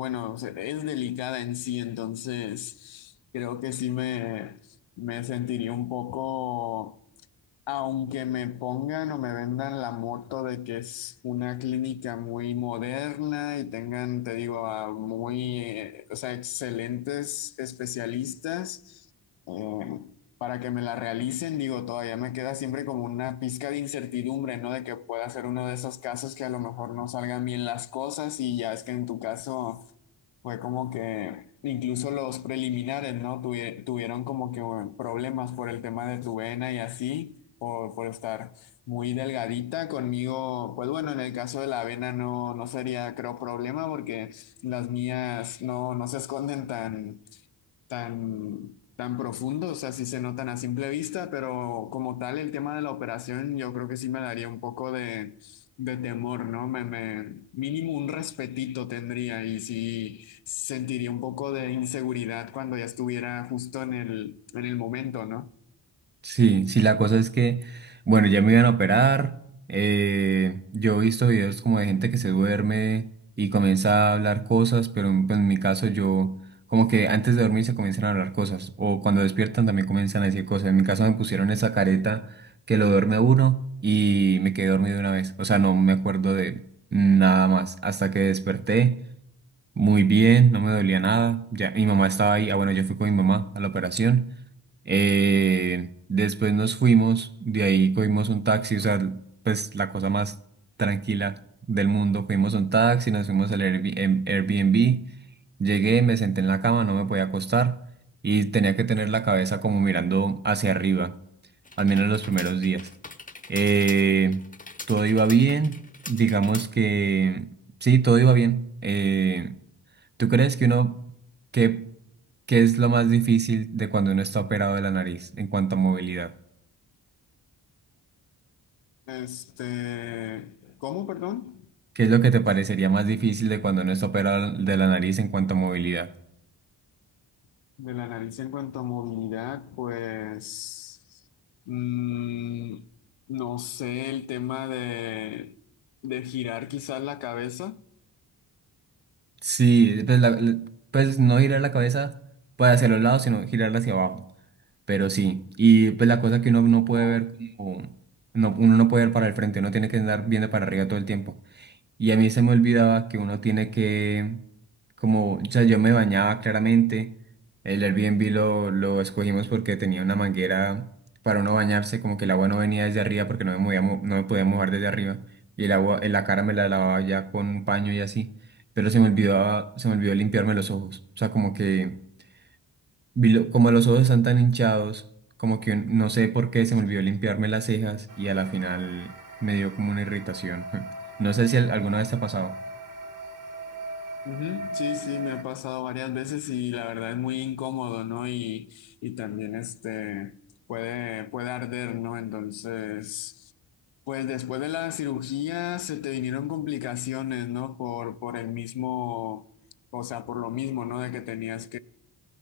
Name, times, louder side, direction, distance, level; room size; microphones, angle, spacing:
voice 1, 0.0-4.6 5.0-7.0 7.7-19.1 19.5-20.1 20.4-29.8 30.4-37.3 37.6-47.4 47.9-65.5 129.1-131.7 137.8-141.2 141.7-142.9 143.3-145.5 146.0-147.8 156.9-157.2 194.2-200.4 200.7-203.5 204.1-209.4 209.9-211.8, left 12 dB, 85° left, 0.5 m, -32 dB
voice 2, 66.2-69.4 69.7-73.1 73.4-76.4 76.7-86.6 86.9-89.0 89.8-94.3 94.9-100.3 100.8-101.4 101.7-105.0 105.6-107.8 108.2-111.2 111.8-112.9 113.5-114.4 114.9-117.5 117.8-119.6 120.2-121.0 121.5-121.9 122.5-126.3 132.0-136.1 149.4-150.7 150.9-152.2 152.6-154.2 154.9-157.9 158.3-161.7 162.0-164.4 165.0-167.1 167.6-170.9 171.3-175.2 175.6-178.3 178.8-182.0 183.2-185.0 185.4-189.1 189.4-190.9 191.2-192.6, right 5 dB, 25° right, 0.5 m, -22 dB
typing hyperactive, 111.6-117.2, left 3 dB, 20° left, 0.8 m, -41 dB
sound 1, 188.1-195.4, right 2 dB, 45° right, 1.8 m, -38 dB
15.5 x 6.8 x 6.1 m
cardioid pair, 55°, 45 cm